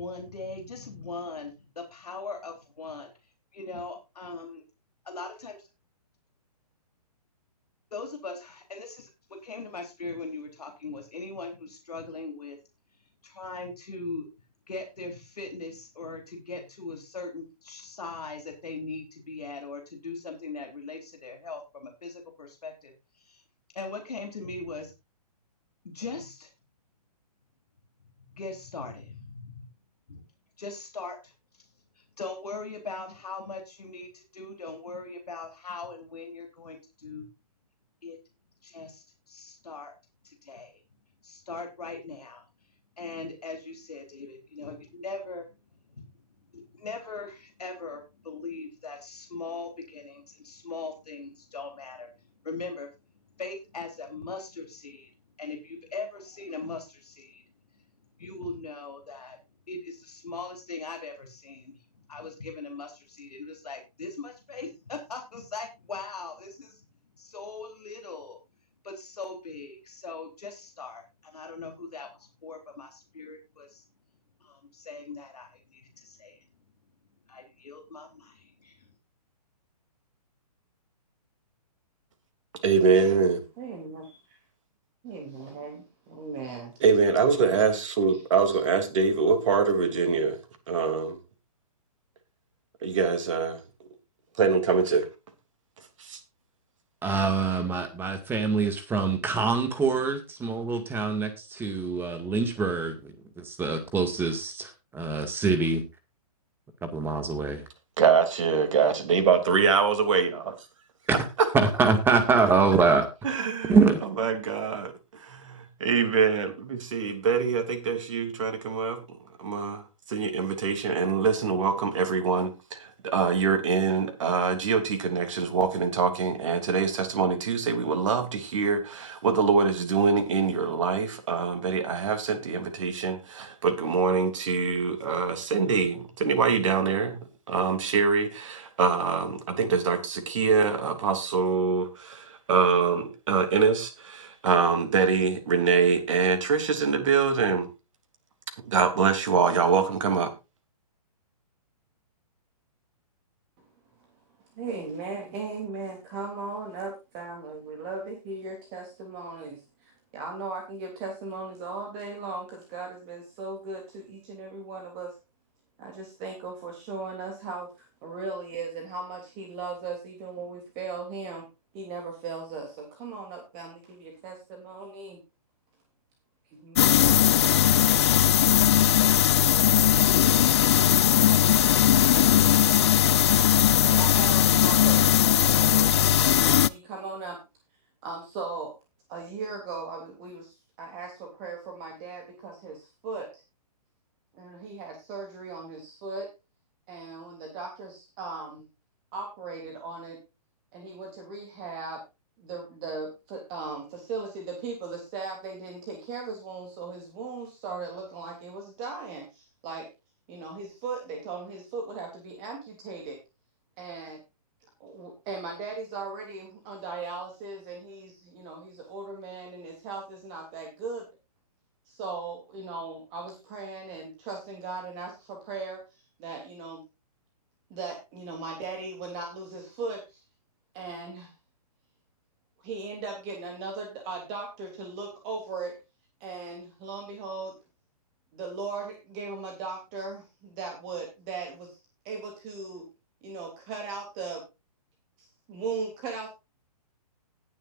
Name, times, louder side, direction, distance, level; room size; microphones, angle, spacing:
voice 1, 0.0-3.1 3.5-4.6 5.0-5.7 7.9-12.6 13.2-14.3 14.7-23.4 23.7-24.9 25.8-26.5 28.3-29.7 30.1-30.2 30.6-31.3 32.0-37.3 38.0-38.2 38.6-39.9 40.2-40.8 41.2-42.4 43.0-45.5 46.0-46.1 46.5-52.1 52.4-52.9 53.4-55.1 55.4-57.4 57.7-57.8 58.2-59.4 59.7-61.8 62.1-66.8 67.1-68.4 68.8-73.8 74.4-76.4 77.3-78.8, left 3 dB, 70° left, 3.8 m, -40 dB
voice 2, 82.6-83.4 86.8-90.4 90.7-91.2 92.8-93.6 94.4-95.1 96.0-96.2 108.0-110.5 111.4-111.5 113.2-113.8 114.2-119.0 119.4-119.8 120.1-137.2 137.5-147.7 148.6-150.3, right 5 dB, 50° right, 3.0 m, -24 dB
voice 3, 83.6-84.4 85.0-86.7 87.4-87.6 88.5-88.6 154.5-165.1 165.8-171.4 171.7-175.2 176.5-177.2 181.8-182.3 183.8-186.1 186.4-187.4 188.0-188.7 189.1-193.4 194.3-196.3 196.9-198.7 199.1-200.2 200.7-202.0 202.4-209.9 210.3-213.2 213.8-214.2 214.8-221.0 221.8-226.8 227.7-230.2 230.7-231.3 232.6-235.8 236.2-237.5 238.3-241.8 242.0-242.9 243.2-244.4 245.2-246.3, right 4 dB, 30° right, 3.2 m, -38 dB
voice 4, 97.0-105.8 106.8-107.6 111.1-111.2 111.5-113.1 113.7-114.0, right 4 dB, 10° right, 2.1 m, -24 dB
sound 1, 176.8-186.7, left 11 dB, 45° left, 0.5 m, -19 dB
19.5 x 7.5 x 2.6 m
figure-of-eight pair, 125°, 20 cm